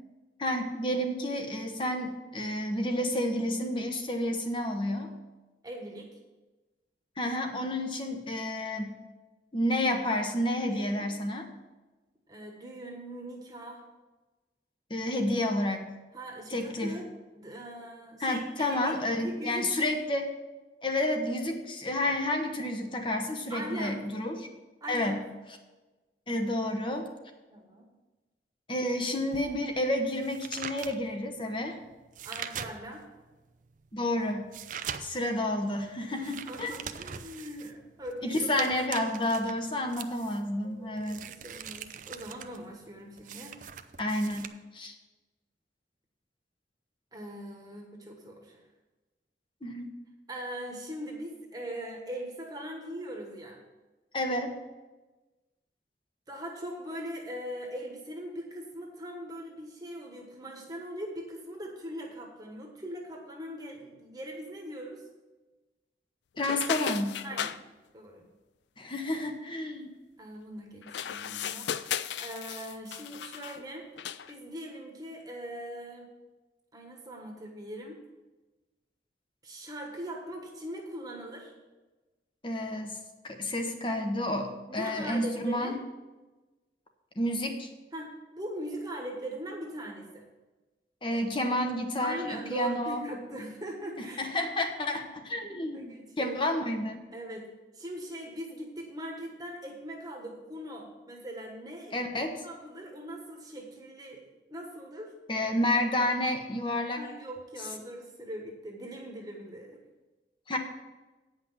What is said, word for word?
Heh, diyelim ki e, sen e, biriyle sevgilisin, bir üst seviyesine oluyor. Evlilik. Hı hı, onun için e, ne yaparsın, ne hediye eder sana? Ee, düğün, nikah. E, hediye olarak Ha şey teklif. takı. Ee, Ha, şey tamam. gelinlik Ee, yani yüzük. sürekli evet evet yüzük her, hangi tür yüzük takarsın sürekli Annem. durur. Annem. Evet, e, doğru. Tamam. E, şimdi bir eve girmek için neyle gireriz eve? Anahtarla. Doğru. Süre doldu. İki Okey. saniye kaldı daha doğrusu anlatamazdım. Evet. Şeyimiz. O zaman ben başlıyorum şimdi. Aynen. Ee, Bu çok zor. Ee, şimdi biz e, elbise falan giyiyoruz ya. Evet. Daha çok böyle e, elbisenin bir kısmı tam böyle bir şey oluyor, kumaştan oluyor, bir kısmı da tülle kaplanıyor. Tülle kaplanan ge- yere biz ne diyoruz? Transparan. Aynen, doğru. Ee, bunu da geçtim. Ee, şimdi şöyle, biz diyelim ki, e, ay nasıl anlatabilirim? Şarkı yapmak için ne kullanılır? Ee, s- ses kaydı, o, e, Müzik aletleri. enstrüman, müzik, Heh, bu müzik aletlerinden bir tanesi. e, keman, gitar, Aynen, doğru tek piyano. attın. Keman Geçiyorum. mıydı? Evet. Şimdi şey biz gittik marketten ekmek aldık. Uno mesela ne Evet. kaplıdır? O nasıl şekilli? Nasıldır? E, merdane, Ha, yuvarlak. yok ya dur süre bitti. Dilim dilimdi.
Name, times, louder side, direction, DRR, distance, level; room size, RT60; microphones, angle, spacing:
voice 1, 0.4-5.1 7.2-8.9 9.5-11.5 14.9-15.9 16.5-17.0 18.2-20.3 20.8-24.5 24.9-25.2 26.3-27.1 28.7-31.8 33.9-34.5 35.0-36.7 38.2-41.2 44.0-44.5 44.7-44.9 49.6-49.9 54.1-54.5 66.4-67.1 68.8-69.9 82.4-83.0 83.2-85.8 87.2-87.7 91.0-93.0 94.0-97.0 101.9-102.3 105.3-107.0 110.5-110.6, left 1 dB, 25° left, 4 dB, 1.0 m, -30 dB
voice 2, 5.6-6.1 10.7-11.1 12.3-13.8 16.1-17.1 17.3-19.7 23.5-24.0 24.8-25.2 27.5-27.9 32.2-33.0 36.1-38.7 40.6-43.6 47.1-48.6 50.3-53.6 56.3-65.0 67.2-67.6 67.9-68.2 70.2-71.9 72.2-73.9 74.3-76.1 76.7-78.0 79.4-81.5 84.7-85.8 87.9-90.3 92.0-94.3 95.5-96.6 97.1-97.5 97.7-104.2 104.5-105.1 107.0-109.8, right 1 dB, 20° right, 1 dB, 1.2 m, -41 dB
sound 1, 29.3-33.2 33.6-44.5, right 8 dB, 45° right, 0.4 m, -42 dB
sound 2, 66.4-67.6 70.8-73.6 74.0-74.3, left 9 dB, 75° left, 0.4 m, -35 dB
9.0 x 5.8 x 7.2 m, 1.2 s
head